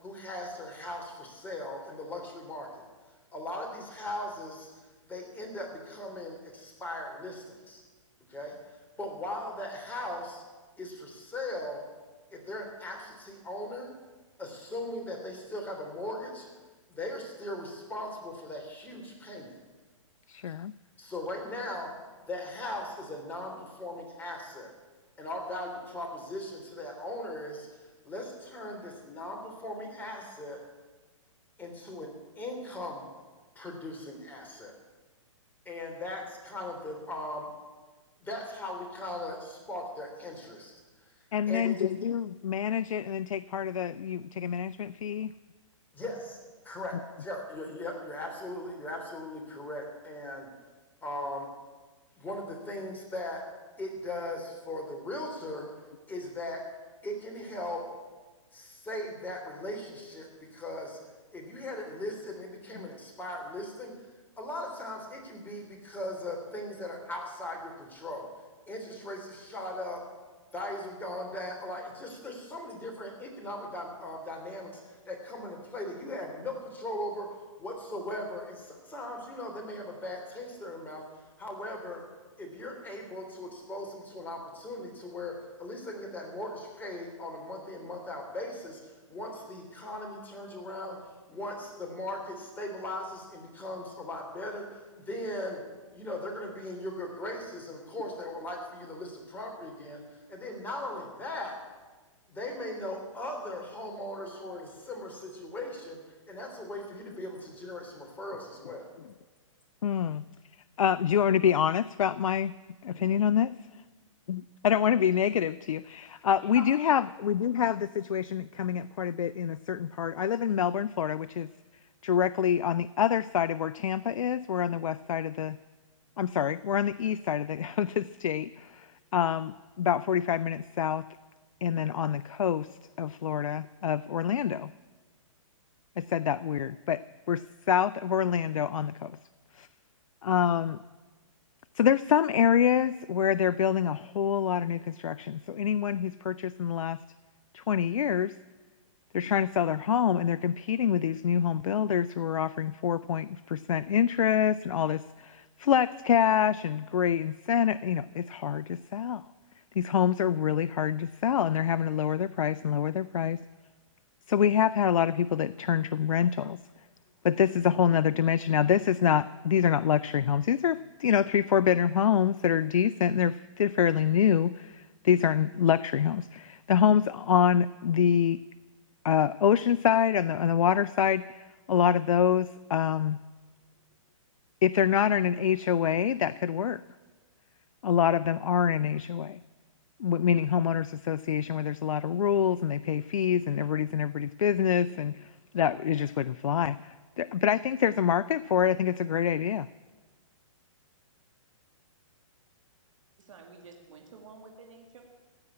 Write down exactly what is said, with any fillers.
who has their house for sale in the luxury market. A lot of these houses, they end up becoming expired listings, okay? But while that house is for sale, if they're an absentee owner, assuming that they still have a mortgage, they are still responsible for that huge payment. Sure. So right now, that house is a non-performing asset. And our value proposition to that owner is, let's turn this non-performing asset into an income-producing asset. And that's kind of the, um, that's how we kind of spark their interest. And, and then do you manage it and then take part of the, you take a management fee? Yes, correct. Yeah, you're, you're absolutely, you're absolutely correct. And um, one of the things that it does for the realtor is that it can help save that relationship, because if you had it listed and it became an expired listing, a lot of times it can be because of things that are outside your control. Interest rates have shot up, values have gone down, like just there's so many different economic uh, dynamics that come into play that you have no control over whatsoever. And sometimes, you know, they may have a bad taste in their mouth. However, if you're able to expose them to an opportunity to where at least they can get that mortgage paid on a month in, month out basis, once the economy turns around, once the market stabilizes and becomes a lot better, then, you know, they're going to be in your good graces. And of course, they would like for you to list the property again. And then not only that, they may know other homeowners who are in a similar situation, and that's a way for you to be able to generate some referrals as well. Hmm. Uh, do you want me to be honest about my opinion on this? I don't want to be negative to you. Uh, we do have we do have the situation coming up quite a bit in a certain part. I live in Melbourne, Florida, which is directly on the other side of where Tampa is. We're on the west side of the, I'm sorry, we're on the east side of the, of the state, um, about forty-five minutes south, and then on the coast of Florida, of Orlando. I said that weird, but we're south of Orlando on the coast. Um, so there's some areas where they're building a whole lot of new construction. So anyone who's purchased in the last twenty years, they're trying to sell their home, and they're competing with these new home builders who are offering four point percent interest and all this flex cash and great incentive. You know, it's hard to sell. These homes are really hard to sell, and they're having to lower their price and lower their price. So we have had a lot of people that turn to rentals. But this is a whole nother dimension. Now, this is not, these are not luxury homes. These are, you know, three, four bedroom homes that are decent, and they're, they're fairly new. These aren't luxury homes. The homes on the uh, ocean side, on the, on the water side, a lot of those, um, if they're not in an H O A, that could work. A lot of them are in an H O A, meaning homeowners association, where there's a lot of rules and they pay fees and everybody's in everybody's business, and that it just wouldn't fly. But I think there's a market for it. I think it's a great idea. We just went to one with an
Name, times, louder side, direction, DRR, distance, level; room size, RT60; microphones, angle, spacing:
voice 1, 0.0-2.8 3.3-7.8 8.3-10.4 10.8-11.9 12.3-13.9 14.4-16.6 16.9-19.6 20.4-20.5 21.0-22.0 22.3-24.7 25.2-30.6 31.6-33.1 33.5-34.8 35.6-37.5 38.2-41.1 41.5-41.8 45.9-46.4 46.6-50.5 51.0-51.6 52.2-53.4 53.8-55.7 56.1-56.7 57.0-57.9 58.5-61.0 61.3-64.1 64.4-68.3 68.7-70.0 70.5-77.3 77.6-82.0 82.4-95.6 95.9-101.6 102.3-108.9 112.9-113.2 116.5-116.7, left 1 dB, 10° left, 1 dB, 3.2 m, -39 dB
voice 2, 20.3-20.7 41.3-45.3 109.8-110.3 110.8-112.5 112.8-113.5 114.3-121.5 122.0-125.6 126.2-131.1 131.6-134.7 136.0-137.0 137.3-139.2 139.5-139.7 140.2-140.8 141.8-147.0 147.5-148.4 149.1-159.2 159.8-163.4 164.3-166.6 167.2-178.4 179.0-183.2 184.6-186.8 187.8-189.4 190.0-199.7, left 9 dB, 75° left, 16 dB, 0.4 m, -26 dB
voice 3, 203.2-205.0, right 4 dB, 70° right, 2 dB, 2.3 m, -50 dB
15.5 x 8.8 x 9.7 m, 1.3 s
hypercardioid pair, 135°, 17 cm